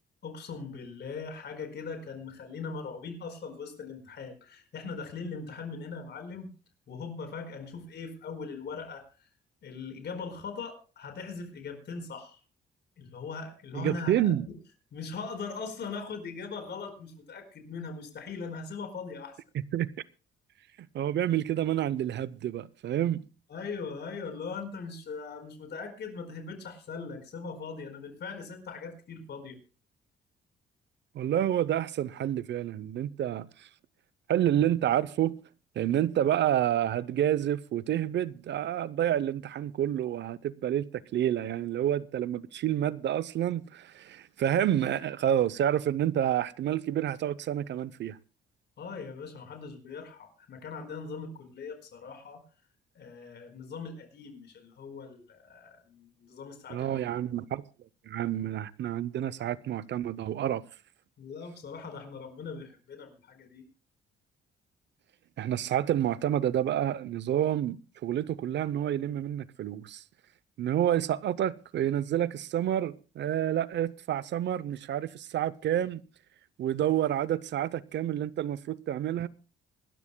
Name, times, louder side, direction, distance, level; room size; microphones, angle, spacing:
voice 1, 0.2-6.5 6.9-9.3 9.6-12.4 13.0-14.3 14.9-19.4 23.5-29.6 48.8-52.4 52.9-57.0 61.2-63.6, left 4 dB, 60° left, 4.6 m, -40 dB
voice 2, 13.7-14.5 19.7-19.9 20.9-23.2 31.1-33.7 34.3-35.3 35.8-40.9 41.1-48.2 56.7-57.6 58.1-60.6 65.4-70.0 70.6-76.0 76.6-79.3, right 11 dB, 65° right, 0.6 m, -29 dB
25.5 x 13.0 x 2.2 m
cardioid pair, 90°, 20 cm